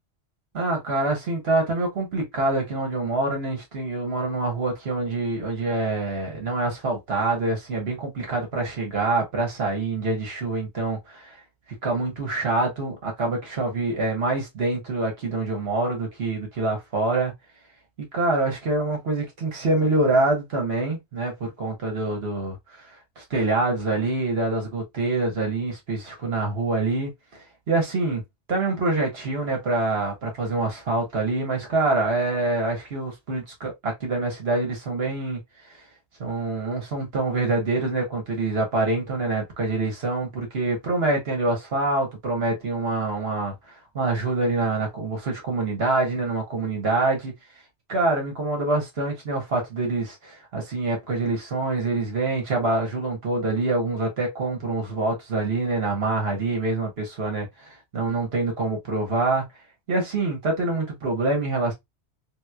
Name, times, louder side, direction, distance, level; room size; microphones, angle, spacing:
voice 1, 0.5-11.4 11.8-17.3 18.1-28.2 28.5-35.8 36.2-47.3 47.9-59.5 59.9-61.7, right 2 dB, 65° right, 1.3 m, -26 dB
3.5 x 3.0 x 2.3 m
omnidirectional pair, 1.1 m